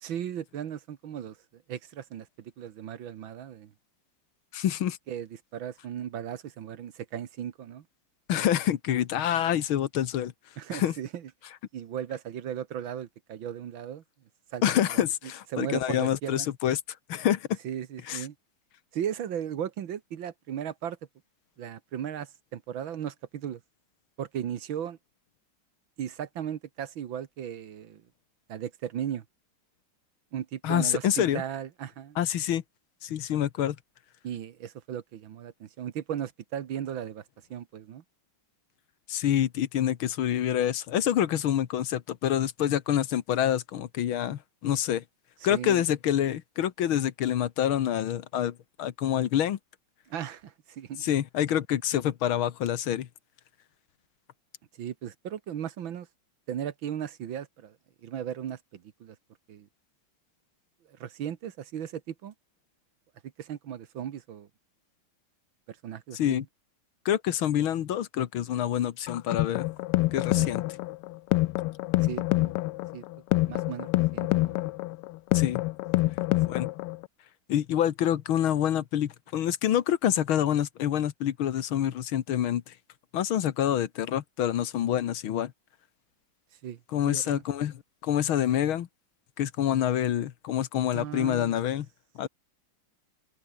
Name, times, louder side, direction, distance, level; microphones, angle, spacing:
voice 1, 0.0-3.7 5.1-7.8 10.6-11.3 11.7-14.0 14.5-15.0 15.5-16.5 17.6-18.4 18.9-21.0 21.6-23.6 24.2-25.0 26.0-28.0 28.5-29.2 30.3-32.2 34.2-37.2 37.5-38.0 45.5-45.9 50.1-51.0 54.8-56.1 56.5-57.8 58.0-59.2 59.5-59.7 60.9-62.3 63.4-64.5 65.7-66.4 70.1-70.6 72.0-72.5 72.9-73.0 73.5-74.6 76.0-76.1 86.6-86.8 87.1-87.4 90.9-91.6, right 9 dB, 65° right, 1.9 m, -36 dB
voice 2, 4.5-5.0 8.3-10.3 10.7-10.9 14.6-16.8 17.1-17.6 18.1-18.3 30.6-31.4 32.2-32.6 33.0-33.8 39.1-45.0 45.4-49.6 51.0-53.1 66.1-66.5 67.1-69.7 70.1-70.6 75.3-75.6 76.5-76.7 77.5-82.7 83.1-85.5 86.9-88.9 89.4-91.9 92.2-92.3, left 10 dB, 70° left, 1.9 m, -27 dB
sound 1, 69.1-77.1, left 19 dB, 90° left, 1.5 m, -27 dB
omnidirectional pair, 2.4 m